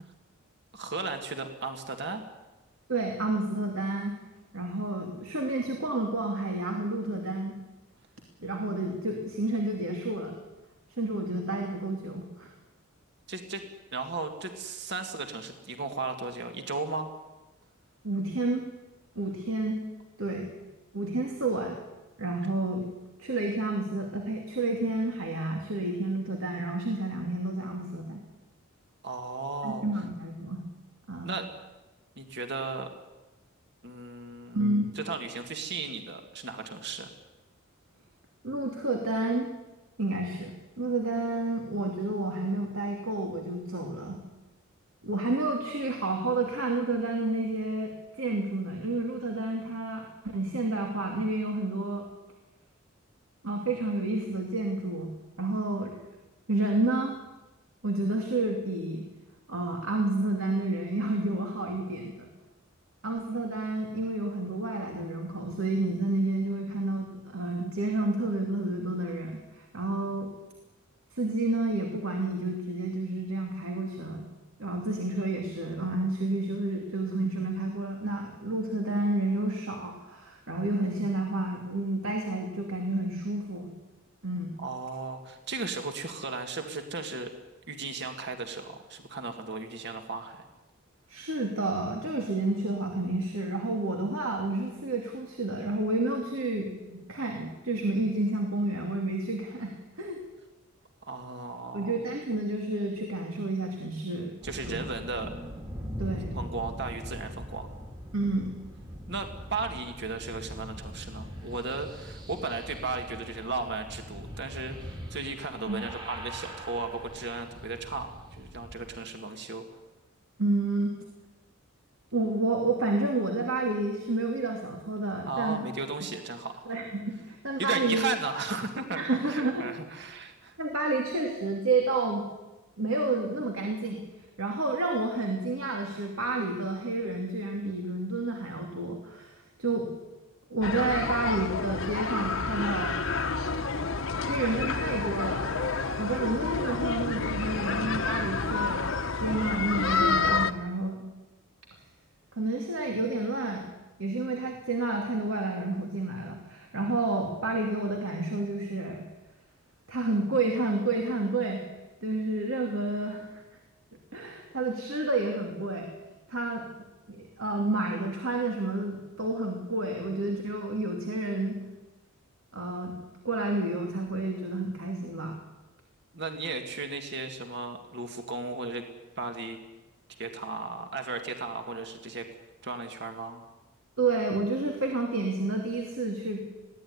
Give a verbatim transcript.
荷兰去的阿姆斯特丹。对，阿姆斯特丹，然后顺便去逛了逛海牙和鹿特丹，然后我的就行程就结束了，甚至我觉得待不够久。这这，然后这三四个城市一共花了多久？一周吗？五天，五天，对，五天四晚，然后去了一天阿姆斯特，呃呸，去了一天海牙，去了一天鹿特丹，然后剩下两天都在阿姆斯特丹。哦。啊、那你觉得，嗯，嗯这趟旅行最吸引你的是哪个城市？鹿特丹应该是。鹿特丹，我觉得我还没有待够，我就走了。我还没有去好好的看鹿特丹的那些建筑呢，因为鹿特丹它很现代化，那边有很多啊、呃、非常有意思的建筑。然后人呢，我觉得是比呃阿姆斯特丹的人要友好一点的。阿姆斯特丹因为有很多外来的人口，所以你在那边就会看到呃街上特别特别多的人，然后司机呢也不管你，就直接就是这样开过去了。然后自行车也是，啊，去去就是就从你身边开过了。那鹿特丹人又少，然后又很现代化，嗯，待起来就感觉很舒服，嗯。哦，这个时候去荷兰是不是正是郁金香开的时候？是不是看到很多郁金香的花海？是的，这个时间去的话肯定是。然后我的话，我是四月初去的，然后我也没有去看，就什么郁金香公园，我也没去看。哦，我就单纯的就是去感受一下城市，就是人文的对风光大于自然风光。嗯，那巴黎你觉得是个什么样的城市呢？我的我本来对巴黎觉得这是浪漫之都，但是最近看很多文章说巴黎的小偷啊，包括治安特别的差，就是让这个城市蒙羞。嗯，我我我反正我在巴黎是没有遇到小偷的，哦、但没丢东西真好。对，但有点遗憾呢。但巴黎确实街道没有那么干净，然后让我很惊讶的是，巴黎的黑人居然比伦敦的还要多。就我在巴黎的街上看到黑人真的太多了，我在伦敦的看到的是黑人，但是巴黎是是那种那种然后可能现在有点乱，也是因为它接纳了太多外来人口进来了。然后巴黎给我的感受就是。它很贵，它很贵，它很贵，就是任何它的吃的也很贵，它呃买的穿的什么的都很贵。我觉得只有有钱人呃过来旅游才会觉得很开心吧。那你也去那些什么卢浮宫或者是巴黎铁塔、埃菲尔铁塔，或者是这些转了一圈吗？对，我就是非常典型的第一次去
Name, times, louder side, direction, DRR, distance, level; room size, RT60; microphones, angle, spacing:
voice 1, 0.7-2.2 13.3-13.6 13.9-17.1 29.0-29.9 31.2-31.5 32.2-32.9 33.8-34.6 35.0-37.1 84.6-87.3 87.7-90.4 101.0-102.0 104.4-105.4 106.3-107.7 109.1-119.6 125.3-126.7 127.6-130.6 176.1-178.9 179.2-179.6 180.1-182.3 182.6-183.4, right 3 dB, 55° right, 6 dB, 2.2 m, -35 dB
voice 2, 2.9-4.1 4.5-7.5 8.4-10.4 11.0-12.5 18.0-18.6 19.1-19.8 20.2-20.5 20.9-21.8 22.2-22.9 23.2-28.2 29.6-30.6 31.1-31.4 34.5-34.9 38.4-39.5 40.0-44.2 45.0-50.1 50.3-52.0 53.4-55.1 55.4-56.1 56.5-57.2 57.8-59.1 59.5-62.3 63.0-70.3 71.1-74.2 74.6-83.7 84.2-84.6 91.1-100.2 101.7-104.3 104.7-104.8 106.0-106.4 108.1-108.5 115.7-115.8 120.4-120.9 122.1-125.6 126.7-128.0 129.0-129.7 130.6-132.2 132.8-134.0 134.4-139.9 140.5-143.0 144.2-145.5 146.0-148.9 149.2-151.0 152.3-153.7 154.0-159.1 159.9-161.6 162.0-163.4 164.1-165.9 166.3-166.7 167.1-171.6 172.5-172.9 173.2-175.4 184.0-186.5, right 2 dB, 80° right, 2 dB, 2.7 m, -30 dB
sound 1, 104.4-119.0, equal, 20° right, 2.3 m, -42 dB
sound 2, 140.6-150.5, left 4 dB, 75° left, 1.2 m, -29 dB
22.0 x 16.5 x 9.6 m, 1.1 s
head